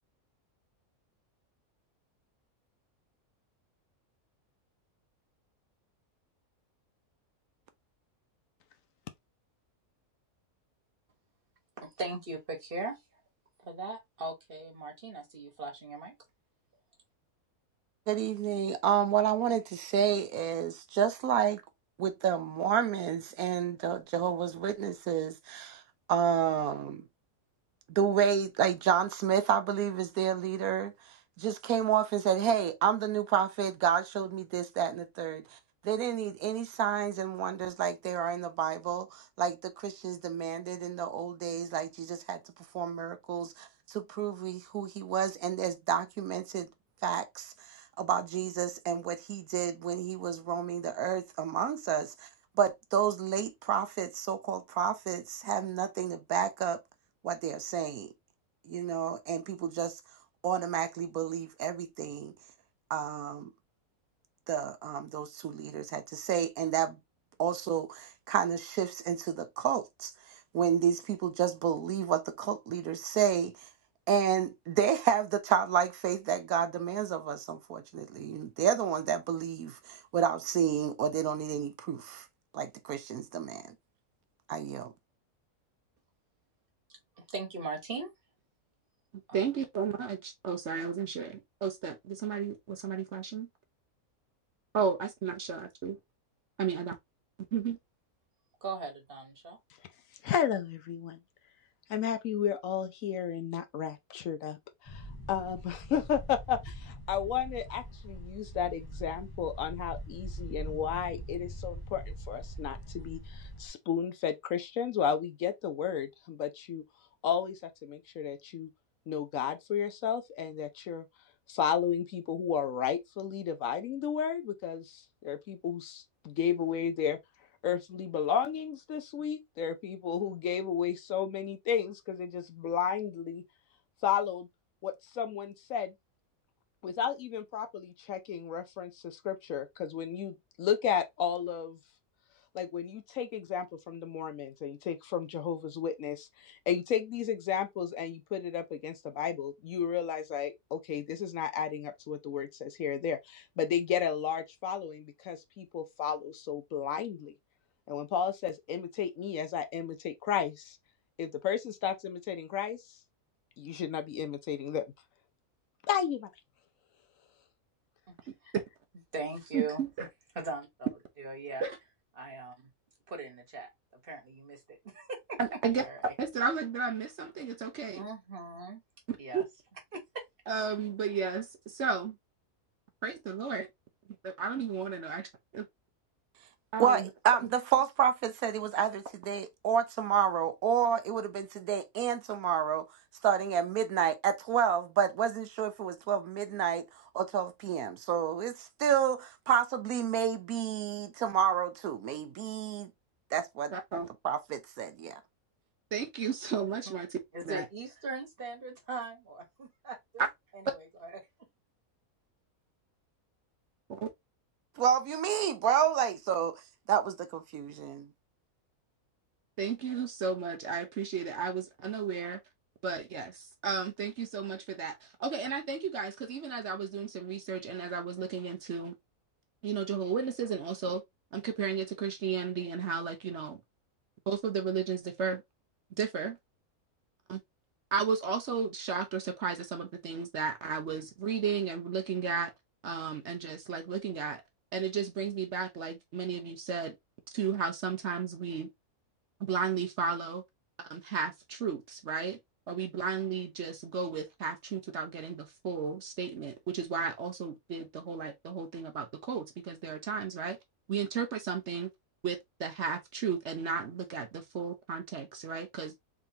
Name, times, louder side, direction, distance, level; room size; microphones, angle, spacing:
voice 1, 11.8-13.0 13.6-16.1 87.3-88.1 89.3-89.4 98.6-99.6 168.1-168.2 169.1-169.8 170.3-170.9 171.2-171.6 172.2-172.5 173.1-173.7 174.0-175.4 175.8-176.0 177.9-178.8 179.2-179.4 180.1-180.2 206.9-207.0 207.3-210.3 210.7-211.1, right 3 dB, 40° right, 1.4 m, -39 dB
voice 2, 18.1-21.6 22.0-25.8 26.1-27.1 27.9-30.9 31.4-35.4 35.8-42.4 42.7-46.7 47.0-52.3 52.6-56.8 57.2-58.1 58.7-60.0 60.4-62.3 62.9-63.5 64.5-67.0 67.4-70.1 70.5-73.6 74.1-82.2 82.5-83.7 84.5-84.9 186.8-192.9 193.2-196.8 197.1-202.9 203.3-203.7 204.2-205.2 214.8-216.6 216.9-218.1, right 9 dB, 80° right, 1.1 m, -30 dB
voice 3, 89.3-93.5 94.7-96.0 96.6-96.9 97.5-97.8 168.5-168.6 169.5-170.1 171.6-171.8 175.4-175.8 176.2-178.1 179.1-179.4 180.5-182.2 183.0-183.7 184.2-185.3 185.5-185.7 186.7-187.1 203.7-204.1 205.9-207.2 207.4-207.7 210.2-210.3 213.9-214.1 219.6-222.4 222.8-228.9 229.6-231.0 231.3-233.6 234.3-235.4 236.0-236.4 237.3-237.4 237.9-242.5 242.8-244.4 244.7-247.0 247.3-248.7 249.4-250.4 250.9-252.4 252.7-260.6 260.9-261.9 262.2-265.9, right 6 dB, 60° right, 0.9 m, -33 dB
voice 4, 100.2-101.2 101.9-116.8 117.2-118.7 119.1-121.1 121.5-127.2 127.6-133.4 134.0-134.5 134.8-135.9 136.8-141.8 142.5-157.3 157.9-160.8 161.2-162.8 163.6-164.8 165.9-166.3, left 8 dB, 70° left, 1.0 m, -33 dB
sound 1, 104.9-113.7, right 1 dB, 25° left, 1.2 m, -42 dB
3.6 x 3.5 x 2.8 m
omnidirectional pair, 1.5 m